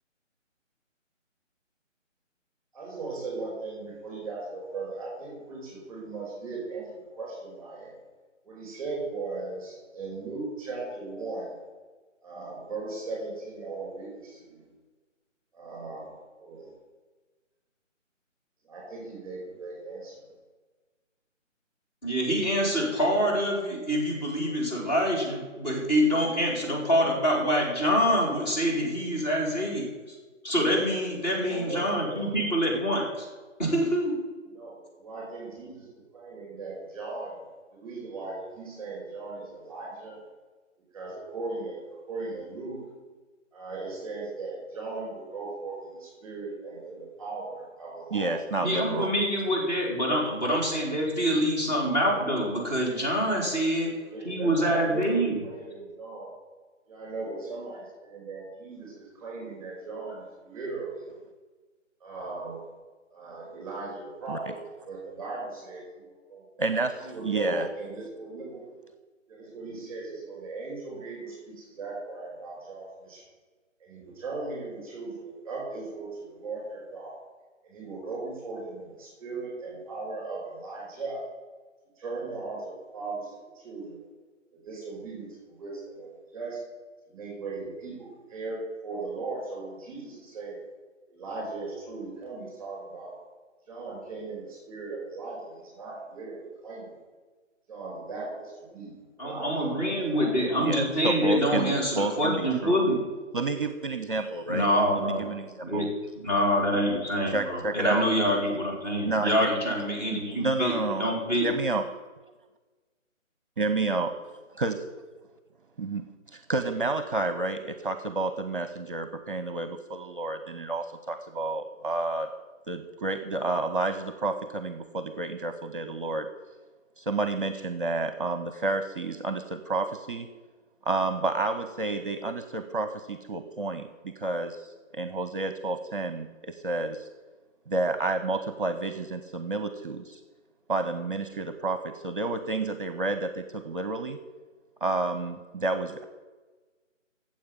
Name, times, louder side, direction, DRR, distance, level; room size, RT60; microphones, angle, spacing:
voice 1, 2.7-7.9 8.4-11.6 12.2-14.6 15.5-16.1 16.4-16.7 18.7-20.3 31.4-32.2 34.6-34.7 35.0-37.4 37.7-40.2 40.9-42.8 43.5-48.3 51.8-52.2 54.0-56.3 56.9-61.1 62.0-62.6 63.1-64.6 64.9-65.4 65.7-65.8 66.2-66.4 67.0-68.6 69.3-73.2 73.8-77.2 77.6-81.2 82.0-83.3 83.5-84.0 84.6-86.6 87.1-90.6 91.1-93.1 93.7-96.9 97.7-100.7, right 3 dB, 5° right, -3 dB, 4.9 m, -38 dB
voice 2, 22.0-29.9 30.4-33.3 33.6-34.2 48.6-53.9 54.2-55.4 99.2-103.0 104.5-105.3 105.6-105.9 106.1-111.5, equal, 30° left, -2 dB, 3.9 m, -26 dB
voice 3, 48.1-49.1 64.3-64.5 66.6-67.7 100.6-102.9 103.3-104.7 104.9-105.9 107.3-108.0 109.0-109.5 110.1-111.1 111.4-111.8 113.6-114.1 114.6-114.8 115.8-116.1 116.3-122.3 122.7-126.3 127.0-130.3 130.8-137.1 137.7-140.2 140.7-144.2 144.8-146.0, right 2 dB, 45° right, 9 dB, 0.7 m, -30 dB
9.5 x 7.6 x 8.9 m, 1.3 s
figure-of-eight pair, 150°, 38 cm